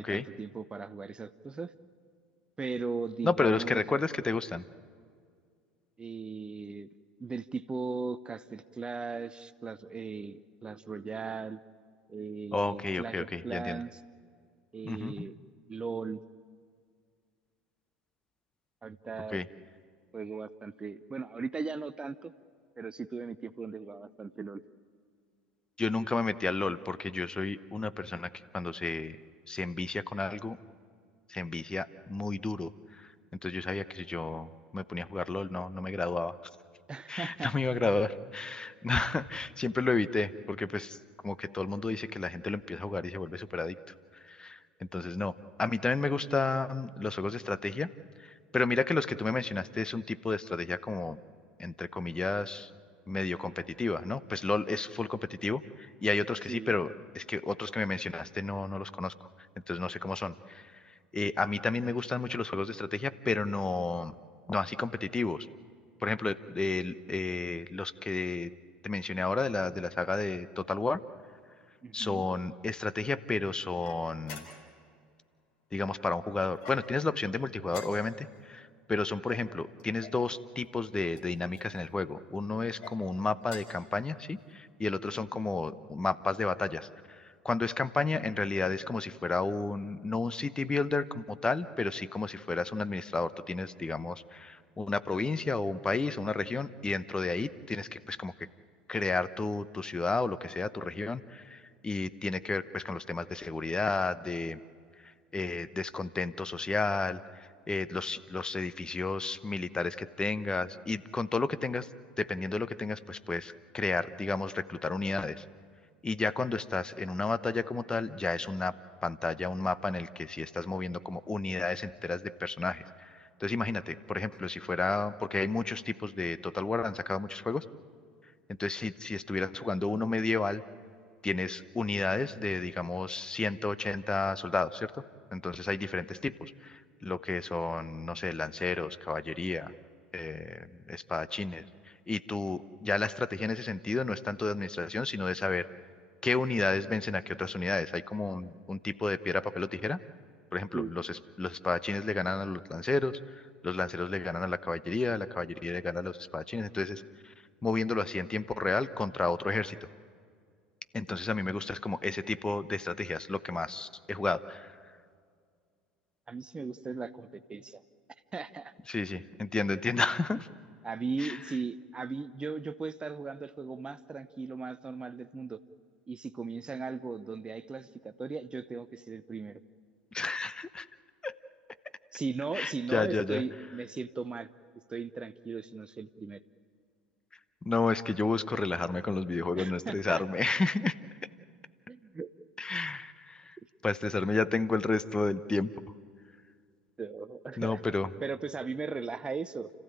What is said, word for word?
Okey. tanto tiempo para jugar esas cosas, pero No, pero de los que digamos, recuerdes que te gustan. eh, del tipo Castle Clash, Clash, eh, Clash Royale, eh, Okey, okey, Clash of okey, ya entiendo. Clans, Ujú, eh, LOL. Ahorita okey. juego bastante, bueno, ahorita ya no tanto, pero sí tuve mi tiempo donde jugaba bastante LOL. Yo nunca me metí al LOL, porque yo soy una persona que cuando se se envicia con algo, se envicia muy duro. Entonces, yo sabía que si yo me ponía a jugar LOL, no no me graduaba, no me iba a graduar. No, siempre lo evité, porque, pues, como que todo el mundo dice que la gente lo empieza a jugar y se vuelve superadicto. Entonces, no. A mí también me gustan los juegos de estrategia, pero mira que los que tú me mencionaste es un tipo de estrategia como, entre comillas, medio competitiva, ¿no? Pues LOL es full competitivo y hay otros que sí, Sí, pero es que otros que me mencionaste no, no los conozco, entonces no sé cómo son. Eh, a mí también me gustan mucho los juegos de estrategia, pero no, no así competitivos. Por ejemplo, el- eh, los que te mencioné ahora de la, de la saga de Total War ujú, son estrategia, pero son digamos, para un jugador. Bueno, tienes la opción de multijugador, obviamente, pero son, por ejemplo, tienes dos tipos de, de dinámicas en el juego. Uno es como un mapa de campaña, ¿sí? Y el otro son como mapas de batallas. Cuando es campaña, en realidad es como si fuera un, no un city builder como tal, pero sí como si fueras un administrador. Tú tienes, digamos, una provincia o un país o una región y dentro de ahí tienes que, pues, como que crear tu, tu ciudad o lo que sea, tu región, y tiene que ver, pues, con los temas de seguridad, de eh, descontento social, eh, los, los edificios militares que tengas y con todo lo que tengas, dependiendo de lo que tengas, pues puedes crear, digamos, reclutar unidades. Y ya cuando estás en una batalla como tal, ya es una pantalla, un mapa en el que sí estás moviendo como unidades enteras de personajes. Entonces imagínate, por ejemplo, si fuera, porque hay muchos tipos de Total War, han sacado muchos juegos, entonces si, si estuvieras jugando uno medieval, tienes unidades de, digamos, ciento ochenta soldados, ¿cierto? Entonces hay diferentes tipos, lo que son, no sé, lanceros, caballería, eh, espadachines. Y tú, ya la estrategia en ese sentido no es tanto de administración, sino de saber qué unidades vencen a qué otras unidades. Hay como un, un tipo de piedra, papel o tijera. Por ejemplo, sí, los, es- los espadachines le ganan a los lanceros, los lanceros le ganan a la caballería, la caballería le gana a los espadachines. Entonces, moviéndolo así en tiempo real contra otro ejército. Entonces a mí me gusta es como ese tipo de estrategias, lo que más he jugado. a mí sí me gusta es la competencia. Sí, sí, entiendo, entiendo. A mí, sí, a mí, yo, yo puedo estar jugando el juego más tranquilo, más normal del mundo. Y si comienzan algo donde hay clasificatoria, yo tengo que ser el primero. Si no, si Ya, no, ya, ya. estoy, me siento mal, estoy intranquilo si no soy el primero. No, es que yo busco relajarme con los videojuegos, no estresarme. Para estresarme ya tengo el resto del tiempo. No, No, pero pero pues a mí me relaja eso.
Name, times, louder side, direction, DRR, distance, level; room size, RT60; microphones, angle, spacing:
voice 1, 0.0-1.7 2.6-3.8 6.0-6.9 7.2-11.6 12.1-14.0 14.7-15.4 15.7-16.2 18.8-19.4 20.1-22.3 22.8-24.6 36.9-37.5 56.5-56.7 71.8-72.3 85.2-85.5 150.7-150.9 166.3-167.8 168.3-168.7 170.8-175.6 176.1-179.6 182.1-184.5 184.9-186.4 189.6-190.2 191.9-192.3 197.0-197.8 198.2-199.7, right 4 dB, 20° right, 13 dB, 0.7 m, -38 dB
voice 2, 3.2-4.6 12.5-13.8 14.8-15.3 19.3-19.5 25.8-29.2 29.5-30.6 31.3-33.1 33.4-36.3 37.1-41.0 41.2-43.7 44.2-45.3 45.6-47.9 48.2-51.2 51.6-52.7 53.1-56.9 57.1-59.1 59.7-64.1 64.5-65.5 66.0-68.5 68.8-71.0 71.9-74.5 75.7-98.3 98.9-104.6 105.0-111.9 112.2-115.4 116.0-118.7 119.0-127.6 128.6-130.6 131.2-135.0 135.3-139.7 140.1-141.6 142.1-145.6 146.2-150.0 150.5-157.3 157.6-159.8 160.9-164.8 168.9-170.5 171.2-171.4 180.1-180.9 181.2-181.3 182.5-183.4 187.6-190.9 192.6-193.6 193.8-195.7 197.6-198.1, left 3 dB, 15° left, 15 dB, 0.9 m, -32 dB
sound 1, 73.8-74.9 76.5-77.1 77.7-78.4 79.3-80.2 81.1-81.7 82.6-83.0 83.4-83.9, left 5 dB, 55° left, 3.7 m, -47 dB
30.0 x 15.0 x 8.8 m, 2.1 s
figure-of-eight pair, 70°, 5 cm